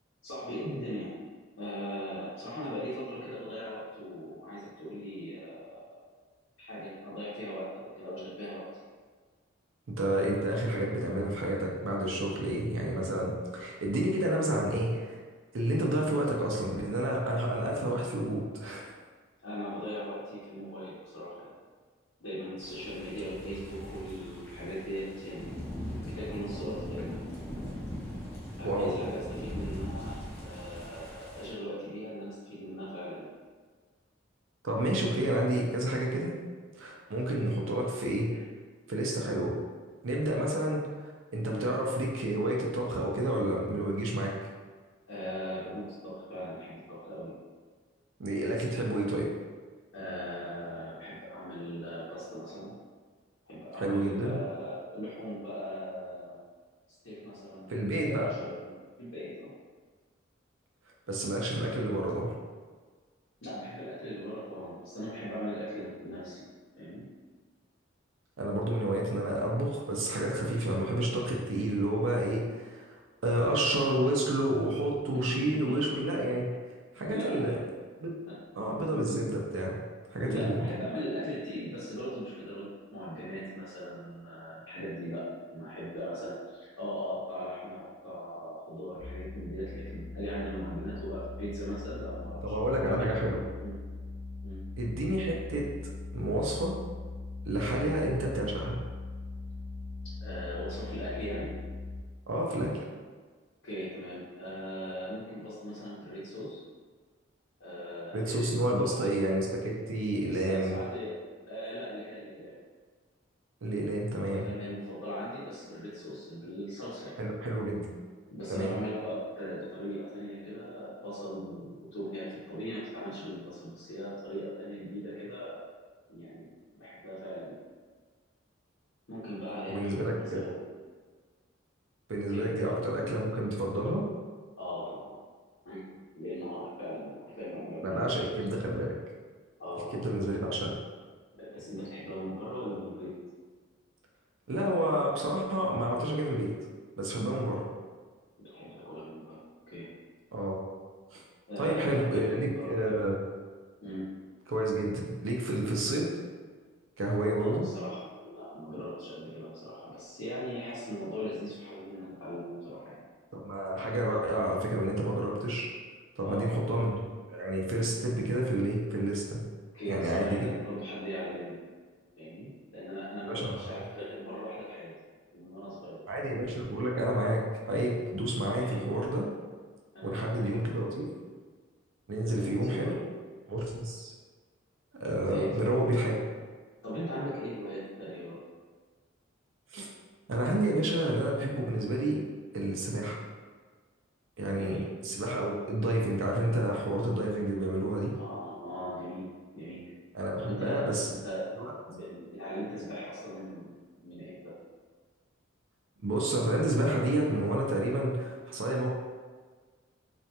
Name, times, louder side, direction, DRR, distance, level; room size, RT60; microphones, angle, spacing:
voice 1, 0.2-1.1 1.6-5.8 6.6-8.7 19.4-21.5 22.2-25.6 26.0-27.1 28.6-33.3 38.3-38.4 41.5-41.7 45.1-47.3 49.9-52.7 53.5-56.4 57.0-58.7 59.0-59.5 63.4-66.4 66.8-67.1 75.1-75.7 77.1-77.6 78.3-78.4 78.9-79.1 80.2-85.3 85.5-92.5 92.8-93.2 93.6-93.7 94.4-94.6 97.7-97.9 100.2-101.5 103.6-106.6 107.6-109.1 110.2-111.2 111.5-112.6 114.2-117.1 118.3-125.6 126.1-127.6 129.1-130.6 132.3-133.1 134.6-135.2 135.6-138.1 139.6-139.9 141.4-143.1 148.4-149.4 149.7-149.9 151.5-153.0 153.8-154.0 157.3-163.0 166.2-166.5 169.7-171.6 172.2-174.9 175.3-176.0 178.5-178.8 179.9-180.3 182.2-183.0 185.1-185.7 186.8-188.4 194.5-194.9 198.1-199.3 199.5-199.9 200.4-201.6 201.9-203.6 204.0-204.5, equal, 85° left, -11 dB, 0.8 m, -39 dB
voice 2, 9.9-15.2 15.5-18.9 28.6-29.0 34.6-36.4 36.8-38.3 38.9-39.5 40.0-44.4 48.2-49.3 53.8-54.4 57.7-58.3 61.1-62.3 68.4-72.8 73.2-76.6 76.9-77.6 78.0-78.1 78.5-79.8 80.1-80.6 92.4-93.4 94.8-95.7 96.1-96.8 97.5-98.8 102.3-102.8 108.1-110.8 113.6-114.5 117.2-117.9 118.5-118.7 129.7-130.4 132.1-134.1 137.8-138.9 139.9-140.8 144.5-146.5 147.0-147.7 150.3-150.6 151.1-151.2 151.6-153.2 154.5-156.1 157.0-157.7 163.3-165.7 166.2-169.4 169.9-170.5 173.2-173.8 176.1-179.3 180.0-181.1 182.1-182.9 183.5-184.1 184.9-186.2 189.7-189.9 190.3-192.2 192.5-193.2 194.4-198.1 200.1-201.1 201.6-201.7 206.0-208.9, right 1 dB, 80° right, -1 dB, 0.5 m, -30 dB
sound 1, 22.6-31.5, equal, 15° left, 0.5 m, -40 dB
sound 2, 89.0-102.0, left 3 dB, 55° left, 1.1 m, -41 dB
2.4 x 2.2 x 2.8 m, 1.4 s
head